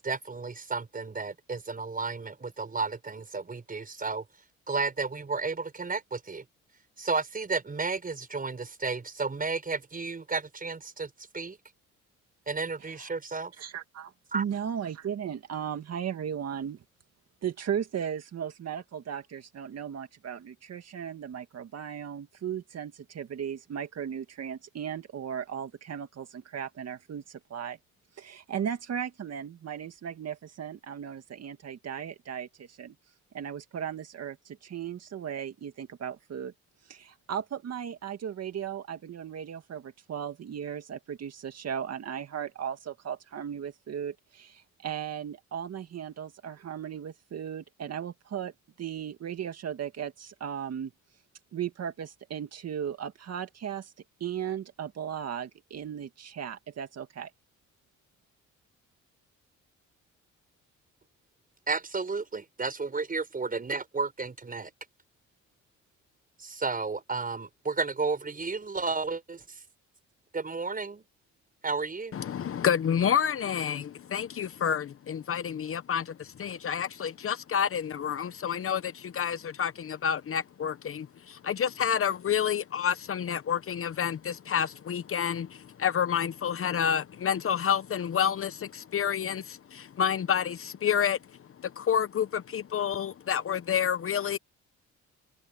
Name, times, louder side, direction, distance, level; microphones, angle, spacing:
voice 1, 0.0-4.2 4.7-6.4 7.0-11.6 12.5-13.5 14.3-14.4 61.7-64.7 66.4-69.4 70.3-71.0 71.6-72.1, right 4 dB, 30° right, 5.7 m, -32 dB
voice 2, 12.8-13.1 13.6-16.8 17.4-27.8 28.2-32.9 33.3-36.5 36.8-48.5 48.8-50.9 51.5-53.9 54.2-57.3, right 8 dB, 55° right, 2.0 m, -36 dB
voice 3, 72.1-94.4, left 8 dB, 45° left, 0.9 m, -29 dB
cardioid pair, 90°, 30 cm